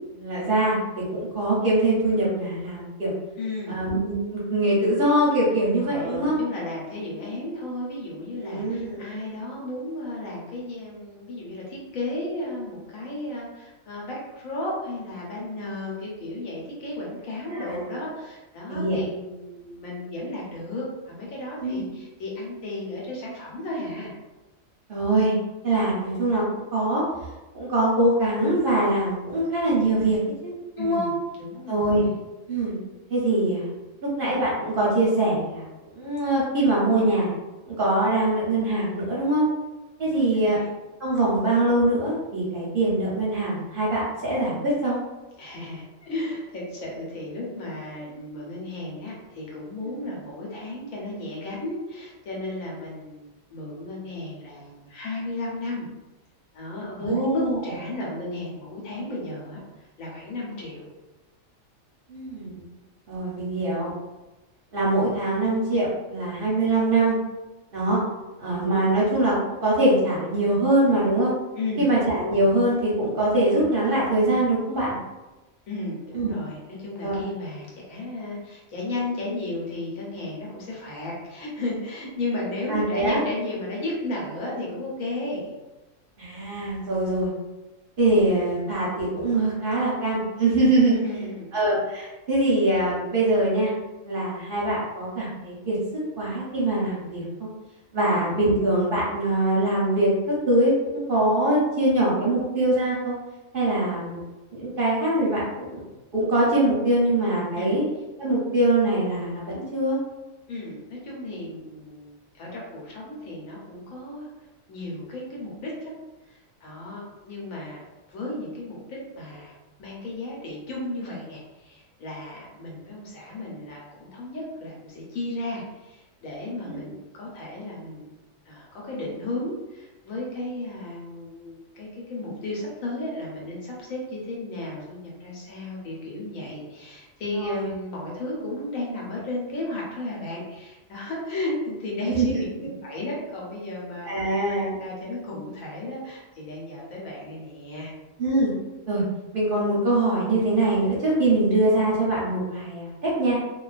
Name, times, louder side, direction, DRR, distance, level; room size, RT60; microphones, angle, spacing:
voice 1, 0.1-3.1 3.7-6.3 8.4-9.0 17.5-17.8 18.7-19.0 21.6-21.9 24.9-25.3 25.6-26.4 26.7-27.0 27.5-31.1 31.7-32.1 32.5-32.8 33.1-33.7 34.0-35.6 35.9-37.3 37.7-39.5 40.0-40.6 41.0-45.0 49.8-49.9 57.0-57.6 62.1-62.6 63.1-63.9 64.7-67.2 67.7-68.0 68.4-69.4 69.6-71.3 71.8-75.0 76.1-76.3 77.0-77.2 82.7-83.2 86.2-87.3 88.0-90.9 91.5-93.7 94.0-95.8 96.2-97.3 97.9-103.2 103.5-104.2 104.5-105.8 106.1-107.8 108.2-110.0 126.6-126.9 137.3-137.7 142.1-142.3 144.1-144.8 148.2-148.5 148.9-149.0 149.3-153.4, right 1 dB, 55° right, -6 dB, 0.7 m, -23 dB
voice 2, 3.4-3.8 5.8-24.1 30.8-32.1 40.0-40.7 45.4-55.9 56.5-60.9 71.5-71.9 75.7-85.5 90.9-91.5 97.9-98.2 107.6-107.8 110.5-114.3 114.7-115.9 116.3-128.1 128.5-144.1 144.8-147.9, left 2 dB, 80° left, -4 dB, 1.2 m, -34 dB
2.3 x 2.3 x 2.4 m, 1.1 s
omnidirectional pair, 1.4 m